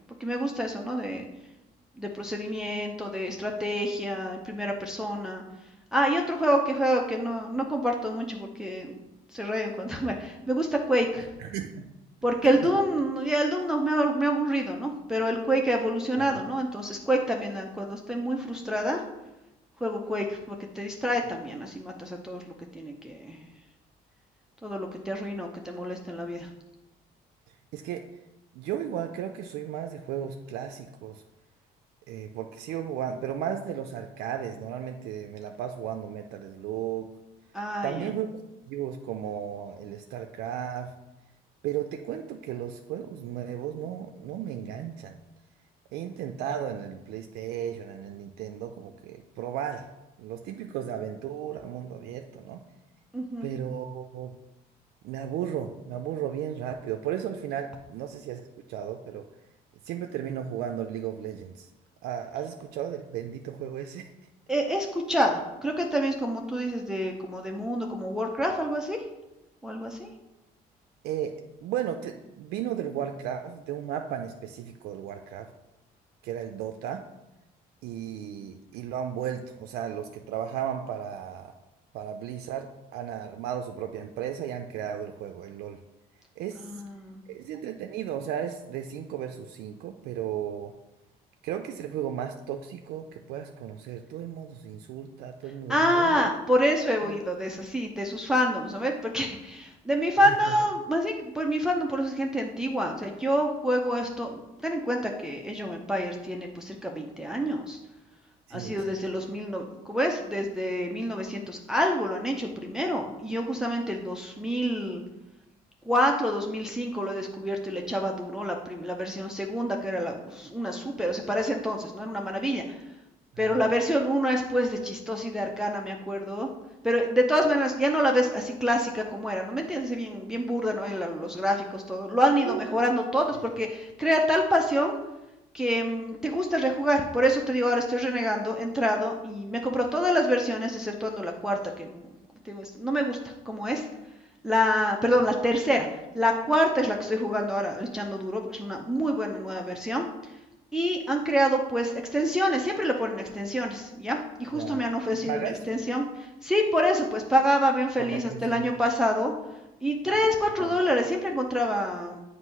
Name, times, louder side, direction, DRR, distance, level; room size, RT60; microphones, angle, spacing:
voice 1, 0.2-1.3 2.0-5.4 5.9-8.9 9.3-11.3 12.2-19.0 19.8-23.4 24.6-26.5 37.5-38.0 53.1-53.5 64.5-69.0 69.6-70.1 86.6-87.2 95.7-107.8 108.5-115.0 115.8-122.8 123.4-126.5 126.8-134.9 135.5-142.1 142.4-143.9 144.4-145.9 146.1-150.0 150.7-159.3 159.8-162.2, equal, 5° right, 1 dB, 0.5 m, -27 dB
voice 2, 11.4-11.9 12.6-12.7 16.2-16.4 27.7-28.0 28.5-31.2 32.1-37.1 37.8-40.9 41.6-45.2 45.9-49.9 50.2-52.6 53.4-54.4 55.0-59.2 59.8-61.7 62.0-64.1 71.0-71.3 71.6-75.5 76.2-77.0 77.8-81.5 81.9-85.8 86.4-86.8 87.3-90.7 91.4-96.2 97.0-97.2 100.3-100.4 108.5-108.9 123.3-123.6 132.4-132.6 133.3-133.4 154.5-154.8 155.3-155.6 158.0-158.7 160.6-160.7, right 9 dB, 85° right, 5 dB, 0.4 m, -35 dB
7.9 x 2.6 x 5.5 m, 0.97 s
cardioid pair, 130°, 16 cm